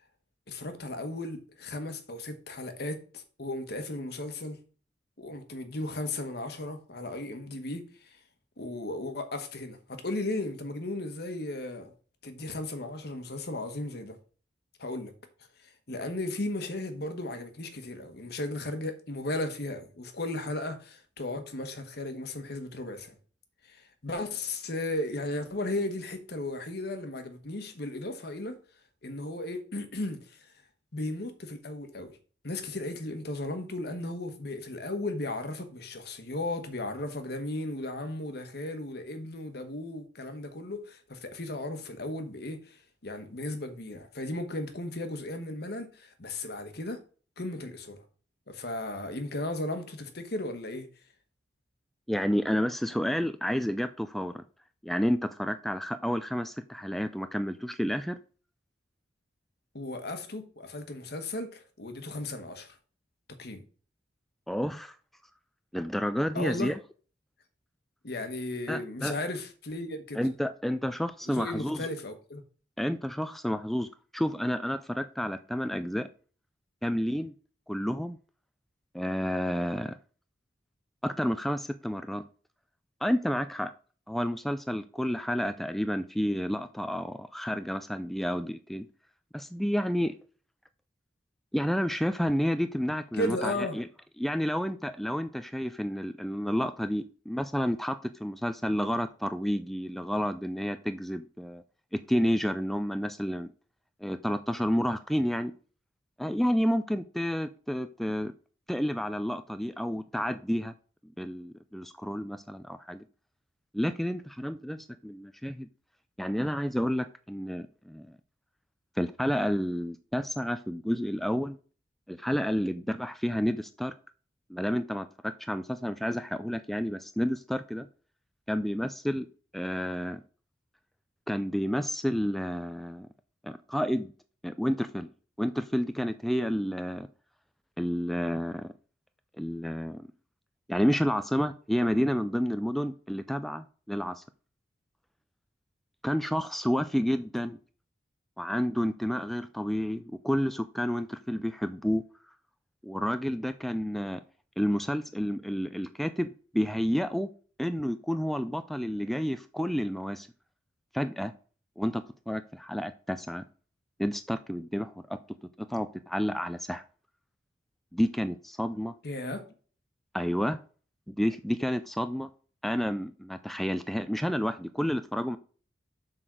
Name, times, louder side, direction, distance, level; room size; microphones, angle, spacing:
voice 1, 0.5-4.6 5.2-8.2 8.6-11.9 12.2-14.2 14.8-15.1 15.6-23.1 23.6-28.6 29.0-30.5 30.9-32.2 32.4-47.0 47.4-48.0 48.5-50.9 59.7-62.8 63.4-63.6 66.3-66.7 68.0-70.3 71.2-72.4 93.1-93.8 169.0-169.4, left 2 dB, 60° left, 1.3 m, -35 dB
voice 2, 52.1-54.4 54.8-58.2 64.5-65.0 65.7-66.8 68.7-69.1 70.1-71.9 72.8-76.1 76.8-77.3 77.7-78.2 78.9-80.0 81.0-82.2 83.0-83.7 84.1-88.9 89.3-90.1 91.5-93.9 94.2-101.6 101.9-103.5 104.0-105.5 106.2-108.3 108.7-110.7 111.2-113.0 113.7-115.7 116.2-118.2 119.0-121.6 122.1-123.9 124.5-127.9 128.5-129.3 129.5-130.2 131.3-133.1 133.4-134.1 134.4-135.1 135.4-137.1 137.8-138.7 139.4-140.0 140.7-144.2 146.0-147.6 148.4-152.0 152.8-154.2 154.6-157.3 157.6-160.3 160.9-161.3 161.8-163.4 164.0-165.2 165.6-166.8 167.9-168.9 170.1-170.6 171.1-172.3 172.6-175.4, equal, ahead, 0.3 m, -30 dB
7.7 x 4.0 x 6.2 m
head